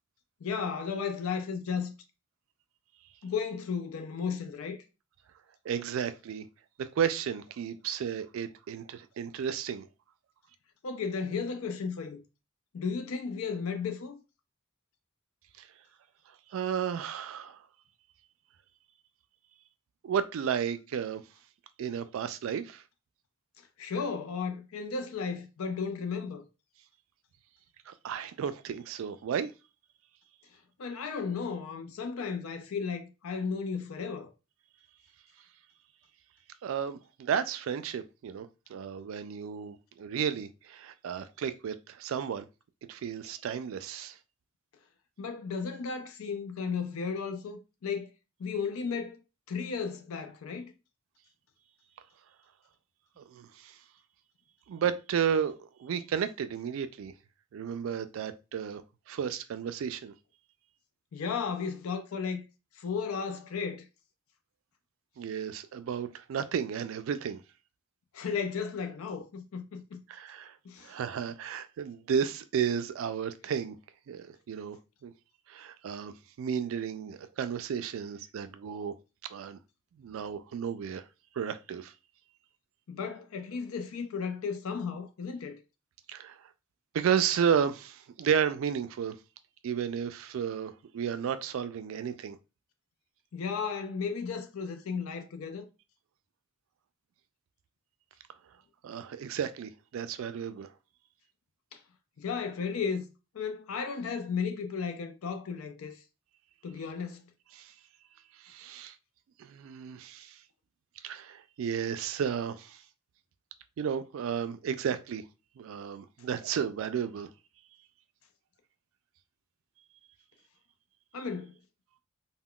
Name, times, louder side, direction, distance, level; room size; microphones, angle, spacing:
voice 1, 0.4-1.9 3.2-4.8 10.8-12.2 12.7-14.2 23.8-26.4 30.8-34.3 45.2-48.1 48.4-49.2 49.5-50.7 61.1-62.4 62.8-63.8 68.1-70.0 70.6-70.9 82.9-85.6 93.3-95.7 101.7-101.8 102.2-103.1 103.3-106.0 106.6-107.3 121.1-121.6, left 5 dB, 85° left, 0.4 m, -34 dB
voice 2, 5.6-6.4 6.8-9.9 15.6-15.7 16.5-17.6 20.0-21.2 21.8-22.8 27.9-29.5 36.6-42.4 42.9-44.2 53.2-53.8 54.7-57.1 57.5-58.8 59.1-60.1 65.2-67.4 70.1-70.5 70.8-73.8 74.1-75.1 75.5-78.9 79.3-79.6 80.0-81.0 81.4-81.9 86.1-86.4 86.9-89.2 89.6-92.4 98.8-100.7 107.6-107.7 108.4-108.9 109.4-110.4 111.0-112.8 113.8-115.2 115.6-117.3, right 7 dB, 70° right, 0.3 m, -33 dB
3.6 x 2.1 x 2.2 m
head